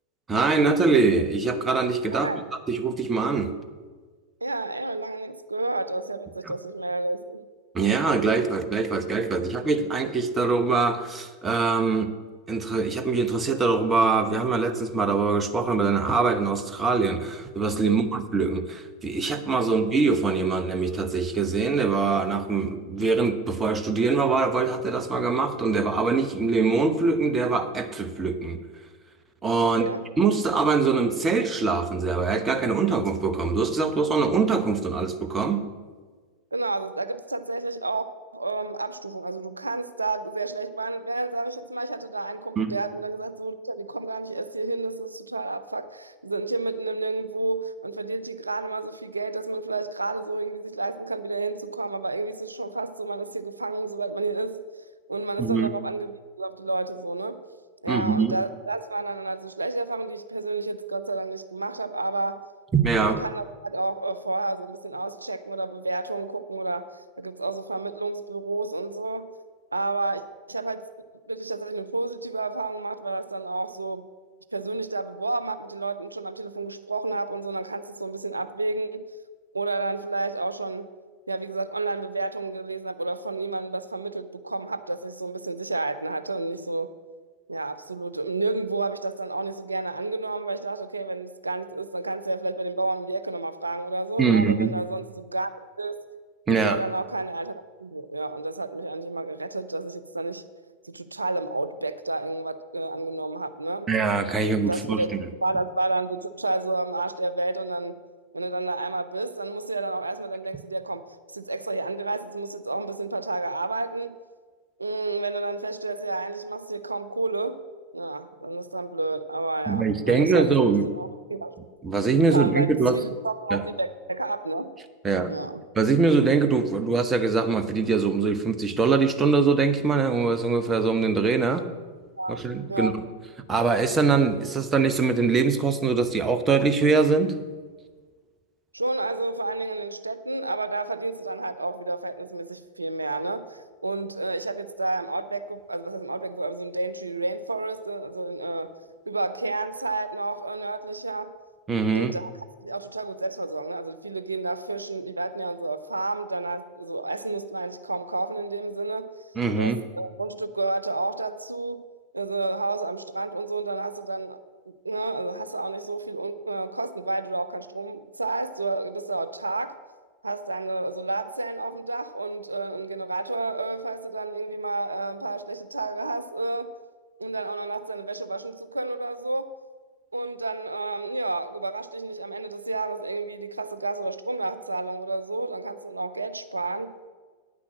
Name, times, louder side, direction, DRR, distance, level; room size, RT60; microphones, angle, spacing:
voice 1, 0.3-2.3 2.7-3.5 7.7-12.1 12.5-28.6 29.4-29.9 30.2-35.6 42.6-42.7 55.4-55.7 57.9-58.4 62.7-63.2 94.2-94.7 96.5-96.8 103.9-105.0 119.7-120.9 121.8-123.0 123.5-123.6 125.0-125.3 125.8-131.7 132.3-132.9 133.5-137.3 151.7-152.1 159.4-159.8, right 4 dB, 20° right, 9 dB, 0.8 m, -23 dB
voice 2, 4.4-7.4 17.8-18.0 29.8-30.0 36.5-54.6 55.1-57.4 57.8-62.4 63.0-66.9 67.2-69.3 69.7-70.2 70.5-70.8 71.3-74.1 74.5-79.0 79.5-80.9 81.3-86.9 87.5-95.5 95.8-96.1 96.5-97.5 97.8-100.4 100.8-103.9 104.4-108.0 108.3-114.2 114.8-117.6 117.9-121.6 122.2-124.7 125.3-125.6 132.2-132.4 132.7-133.0 138.7-148.7 149.1-151.3 151.9-152.3 152.6-159.1 159.6-161.8 162.1-164.4 164.8-169.8 170.2-176.7 177.2-179.5 180.1-186.9, right 3 dB, 80° right, 13 dB, 0.5 m, -30 dB
9.7 x 6.1 x 7.3 m, 1.4 s
figure-of-eight pair, 90°, 0 cm